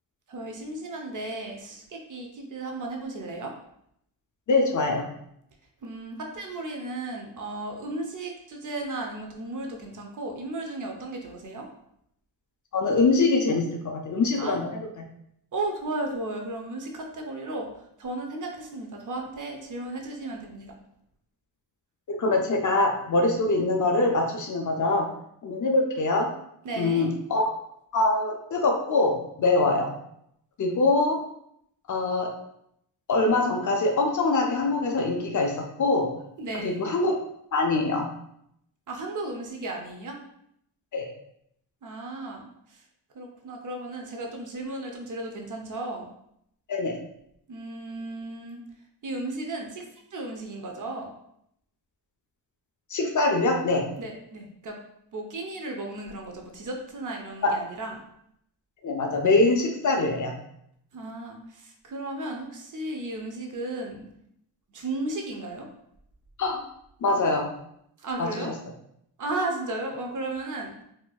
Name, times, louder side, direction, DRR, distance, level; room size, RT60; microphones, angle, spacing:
voice 1, 0.3-3.5 5.8-11.7 14.4-14.6 15.5-20.7 26.6-27.1 36.4-36.9 38.9-40.2 41.8-42.8 43.1-46.1 47.5-48.6 49.0-49.9 50.1-51.1 54.0-54.8 55.1-58.0 60.9-64.0 64.7-65.7 68.0-68.5 69.2-70.7, right 2 dB, 45° right, 2 dB, 0.5 m, -34 dB
voice 2, 4.5-5.1 12.7-14.7 22.1-25.1 25.4-26.3 26.8-27.5 27.9-29.9 30.6-31.2 31.9-32.3 33.1-36.1 36.6-37.1 37.5-38.1 40.9-41.1 46.7-47.0 52.9-53.9 57.4-57.5 58.8-60.4 66.4-66.6 67.0-67.5 68.2-68.5, left 2 dB, 50° left, 2 dB, 0.4 m, -24 dB
4.1 x 2.5 x 2.3 m, 0.74 s
wide cardioid pair, 175°, 42 cm